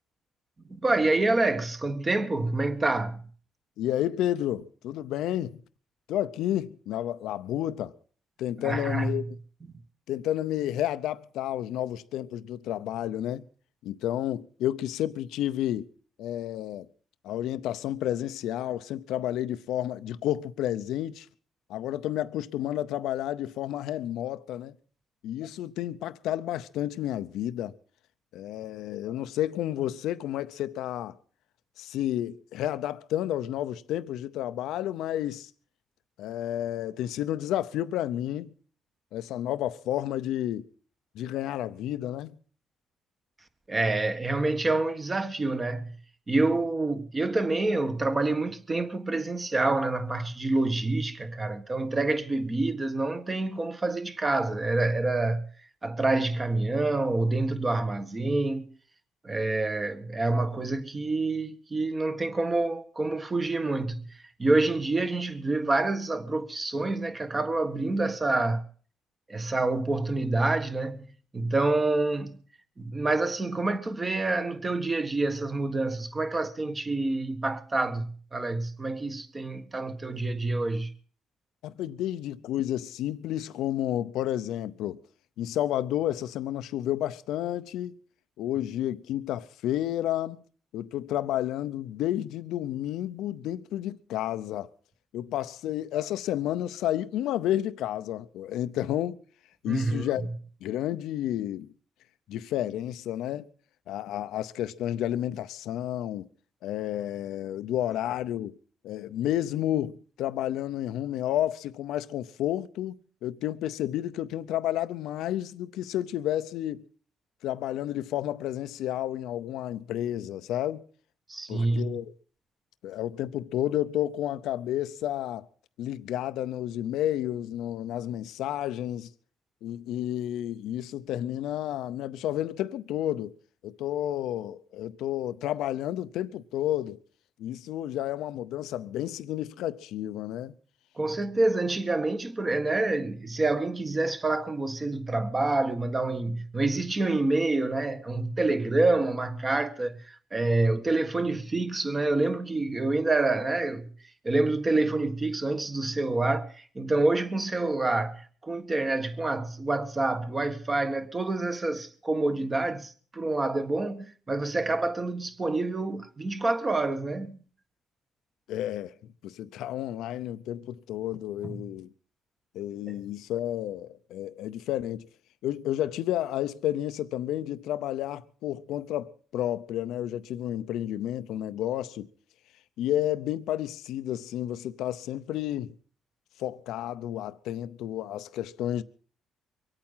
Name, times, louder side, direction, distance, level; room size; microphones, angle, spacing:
voice 1, 0.7-3.2 8.6-9.1 43.7-45.9 46.3-55.5 55.8-58.7 59.2-64.1 64.4-68.6 69.3-71.1 71.3-72.4 72.8-80.9 99.6-100.1 121.3-121.9 141.0-153.9 154.2-167.4 171.4-171.6 172.9-173.0, right 2 dB, 25° right, 1.5 m, -27 dB
voice 2, 3.8-5.6 6.1-7.9 8.4-9.3 10.1-13.4 13.8-15.9 16.2-16.9 17.2-21.3 21.7-24.7 25.2-27.7 28.3-31.2 31.8-35.5 36.2-38.5 39.1-40.7 41.1-42.3 81.6-85.0 85.4-88.0 88.4-90.4 90.7-94.7 95.1-99.2 99.6-100.2 100.6-101.7 102.3-103.5 103.9-106.3 106.6-108.6 108.8-116.8 117.4-120.9 121.5-122.1 122.8-125.5 125.8-129.1 129.6-133.3 133.6-137.0 137.4-140.5 168.5-168.9 169.2-171.9 172.5-175.1 175.4-182.1 182.8-185.7 186.4-188.8, left 12 dB, 85° left, 0.6 m, -31 dB
24.0 x 8.9 x 5.6 m
cardioid pair, 90°, 0 cm